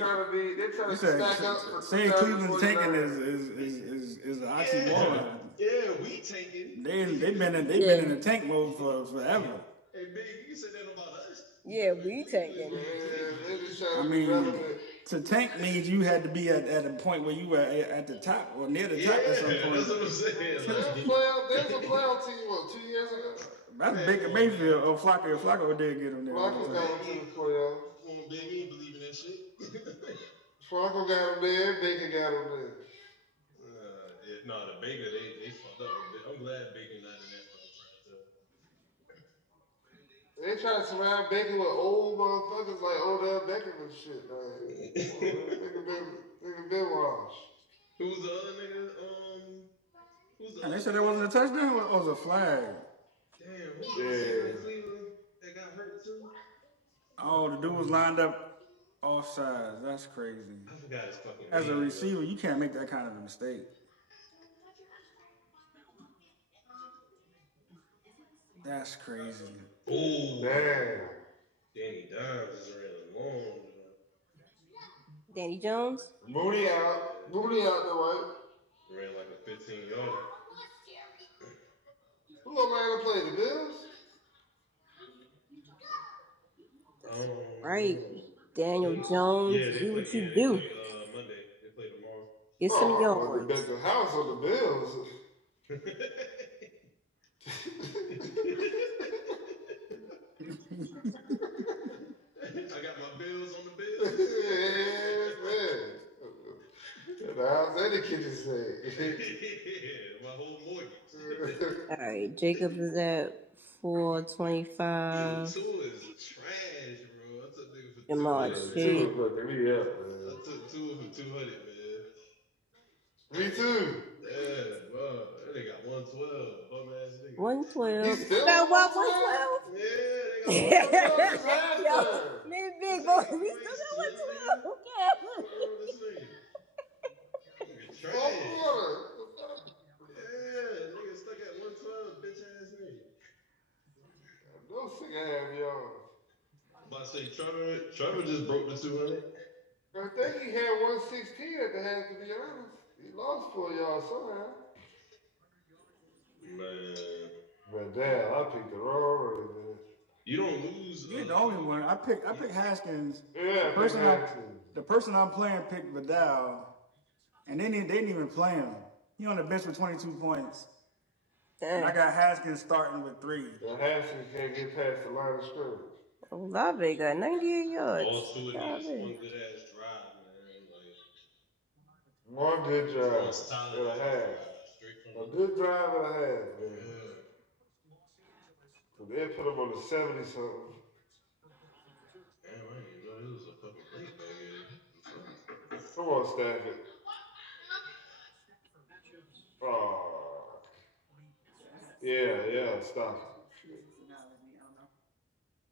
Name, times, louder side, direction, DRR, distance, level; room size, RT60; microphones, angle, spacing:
voice 1, 0.0-3.5 12.7-14.8 20.4-23.4 26.3-27.9 28.4-28.5 30.6-33.1 35.8-36.0 40.4-44.6 45.3-47.5 49.9-50.0 53.8-54.6 64.3-64.7 65.2-65.3 70.4-71.2 74.7-74.9 76.2-78.3 80.1-80.3 80.6-81.1 82.5-84.0 85.8-86.2 89.0-89.5 92.7-95.2 97.4-98.4 101.3-102.0 104.0-109.2 111.1-111.7 118.3-120.4 123.3-124.0 124.4-124.5 128.0-129.4 130.6-132.4 138.1-139.6 144.7-146.0 149.9-152.7 153.0-154.8 157.7-159.8 163.3-164.5 173.6-175.8 182.3-183.4 183.7-184.4 185.1-186.8 189.0-190.7 196.0-196.8 199.6-200.6 202.0-203.2 203.5-203.8, left 1 dB, 35° left, 3 dB, 5.6 m, -32 dB
voice 2, 0.9-1.5 1.8-5.3 6.7-9.6 13.9-14.6 15.1-19.8 23.1-26.9 50.6-52.8 57.2-58.3 59.0-60.7 61.5-63.6 68.6-69.6 75.1-75.2 100.4-100.9 101.3-101.4 104.7-104.9 105.2-105.3 161.1-163.2 163.8-164.2 164.7-166.7 167.5-168.8 169.2-170.6 171.7-173.6 177.8-177.9 201.6-201.9 203.6-204.9, right 2 dB, 65° right, 6 dB, 2.5 m, -30 dB
voice 3, 4.4-5.2 5.6-7.5 8.6-8.8 9.2-9.5 9.9-14.1 14.4-15.0 15.5-15.8 17.8-18.2 18.9-21.1 21.5-22.0 23.4-23.5 23.9-24.8 25.3-25.5 26.4-27.4 28.0-30.3 33.5-38.2 39.1-39.2 44.6-45.8 48.0-49.7 50.4-51.2 53.4-55.1 55.4-56.3 57.2-58.0 60.7-62.2 62.5-62.6 64.1-64.3 66.7-66.9 69.2-69.5 69.9-71.0 71.7-73.9 76.7-77.3 78.9-80.2 81.3-81.7 82.3-82.5 83.8-84.0 84.9-85.3 87.0-88.3 88.6-89.1 89.5-92.3 95.7-96.5 98.0-98.2 98.4-100.2 101.9-102.1 102.4-105.7 107.0-107.2 108.8-111.6 112.5-112.8 115.1-119.2 120.2-122.3 123.3-123.6 124.2-127.8 129.6-131.4 132.9-134.6 135.4-136.5 137.5-138.6 140.1-143.3 144.2-144.4 146.8-149.5 150.2-150.3 156.4-157.9 160.3-161.7 162.3-162.4 173.6-173.8 174.5-174.6 177.3-177.5 178.0-181.2 182.8-185.3 186.6-187.2 192.4-196.0 196.9-198.3, left 1 dB, 80° left, 3 dB, 5.3 m, -39 dB
voice 4, 7.7-8.1 11.7-12.8 75.3-76.1 87.6-88.2 88.6-90.7 92.6-93.4 100.4-100.6 100.9-101.0 112.0-113.3 113.8-115.5 118.1-119.1 121.0-121.1 127.4-129.6 130.5-135.7 171.6-171.9 176.3-178.0 178.5-179.1 192.1-192.2, right 1 dB, 10° right, 12 dB, 0.9 m, -29 dB
26.0 x 21.5 x 6.3 m, 0.74 s
head